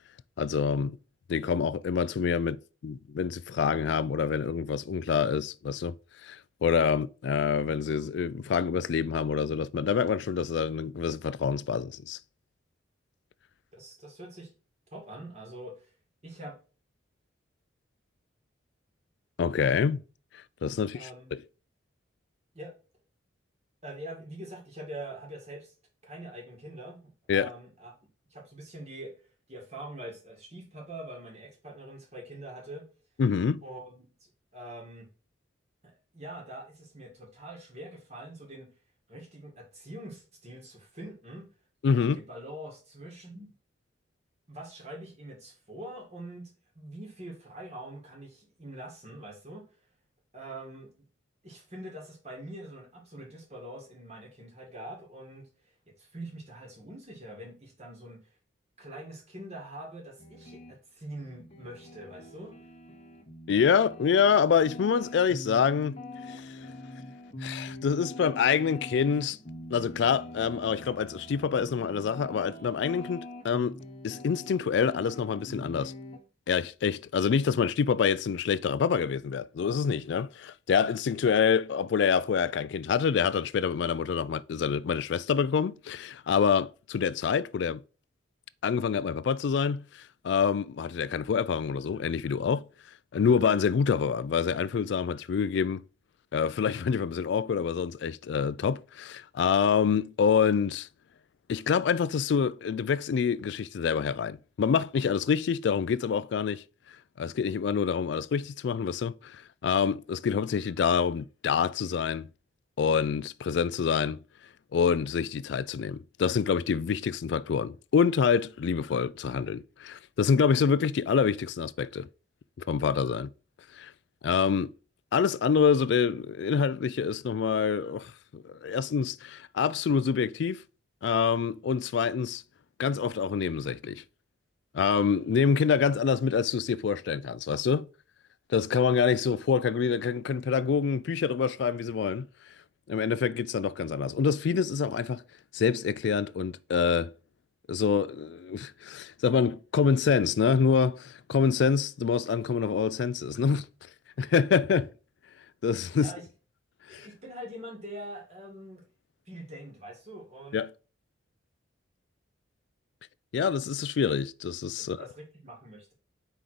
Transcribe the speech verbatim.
Also, die kommen auch immer zu mir mit, wenn sie Fragen haben oder wenn irgendwas unklar ist, weißt du? Oder äh, wenn sie äh, Fragen übers Leben haben oder so, dass man, da merkt man schon, dass da eine gewisse Vertrauensbasis ist. Das, das hört sich top an. Also ich habe Okay, das ist natürlich ähm, schwierig. ja, äh, ja, wie gesagt, ich habe ja, hab ja selbst keine eigenen Kinder. Ja, Ähm, ah, ich habe so ein bisschen die, die Erfahrung als, als Stiefpapa, weil meine Ex-Partnerin zwei Kinder hatte. mhm. Und ähm, ja, da ist es mir total schwer gefallen, so den richtigen Erziehungsstil zu finden, die, die Mhm. Balance zwischen, was schreibe ich ihm jetzt vor und wie viel Freiraum kann ich ihm lassen, weißt du? Ähm, Ich finde, dass es bei mir so eine absolute Disbalance in meiner Kindheit gab und jetzt fühle ich mich da halt so unsicher, wenn ich dann so ein kleines Kinder habe, das ich erziehen möchte, weißt du? Ja, ja, aber ich muss ehrlich sagen, das ist beim eigenen Kind, also klar, ähm, aber ich glaube, als Stiefpapa ist nochmal eine Sache, aber als, beim eigenen Kind ähm, ist instinktuell alles nochmal ein bisschen anders. Echt, echt. Also nicht, dass mein Stiefpapa jetzt ein schlechterer Papa gewesen wäre. So ist es nicht, ne? Der hat instinktuell, obwohl er ja vorher kein Kind hatte, der hat dann später mit meiner Mutter noch mal seine, meine Schwester bekommen. Aber zu der Zeit, wo der angefangen hat, mein Papa zu sein, ähm, hatte der keine Vorerfahrung oder so, ähnlich wie du auch. Nur war ein sehr guter Papa, war sehr einfühlsam, hat sich Mühe gegeben. Äh, vielleicht manchmal ein bisschen awkward, aber sonst echt äh, top. Ähm, und ich glaube einfach, dass du, du wächst in die Geschichte selber herein. Man macht nicht alles richtig, darum geht's aber auch gar nicht. Es geht nicht immer nur darum, alles richtig zu machen, weißt du? Ähm, es geht hauptsächlich darum, da zu sein und präsent zu sein und sich die Zeit zu nehmen. Das sind, glaube ich, die wichtigsten Faktoren. Und halt liebevoll zu handeln. Das sind, glaube ich, so wirklich die allerwichtigsten Aspekte vom Vatersein. Ähm, Alles andere, so der inhaltliche, ist nochmal erstens absolut subjektiv ähm, und zweitens ganz oft auch nebensächlich. Ähm, nehmen Kinder ganz anders mit, als du es dir vorstellen kannst, weißt du? Das kann man gar nicht so vorkalkulieren. Da können, können Pädagogen Bücher drüber schreiben, wie sie wollen. Im Endeffekt geht es dann doch ganz anders. Und das vieles ist auch einfach selbsterklärend und äh, so, äh, sagt man, Common Sense, ne? Nur Common Sense, the most uncommon of all senses, ne? Das Ja, ist, ich, ich bin halt jemand, der ähm, viel denkt, weißt du? Und ja. Ja, das ist schwierig. Das ist, äh, das, das richtig machen möchte.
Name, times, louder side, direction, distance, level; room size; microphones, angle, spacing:
voice 1, 0.4-1.0 1.3-5.9 6.2-12.2 19.4-20.0 20.6-21.4 27.3-27.5 33.2-33.6 41.8-42.2 63.5-66.0 66.3-66.6 67.4-69.4 69.7-75.9 76.5-87.8 88.6-89.9 90.2-92.6 93.1-95.8 96.3-100.9 101.5-106.6 107.2-112.3 112.8-114.2 114.7-122.1 122.7-123.3 123.8-123.9 124.2-124.7 125.1-130.6 131.0-132.4 132.8-134.0 134.7-137.9 138.5-142.3 142.9-145.2 145.5-147.1 147.7-153.7 154.2-154.9 155.6-156.1 156.9-157.1 160.5-160.7 163.3-165.0, left 6 dB, 65° left, 0.3 m, -26 dB
voice 2, 13.7-14.5 14.9-15.9 16.2-16.5 20.9-21.3 22.5-22.7 23.8-25.7 26.0-27.0 27.3-27.9 28.3-29.1 29.5-32.8 33.6-35.1 36.1-38.7 39.1-41.4 42.0-43.5 44.5-46.4 46.7-49.6 50.3-50.9 51.4-55.4 56.0-58.2 58.8-62.5 155.9-156.2 156.9-158.8 159.3-160.6 164.8-165.9, right 1 dB, 35° right, 2.0 m, -44 dB
sound 1, 60.2-60.7 61.2-76.2, left 1 dB, 35° left, 1.1 m, -44 dB
4.9 x 3.9 x 5.8 m
head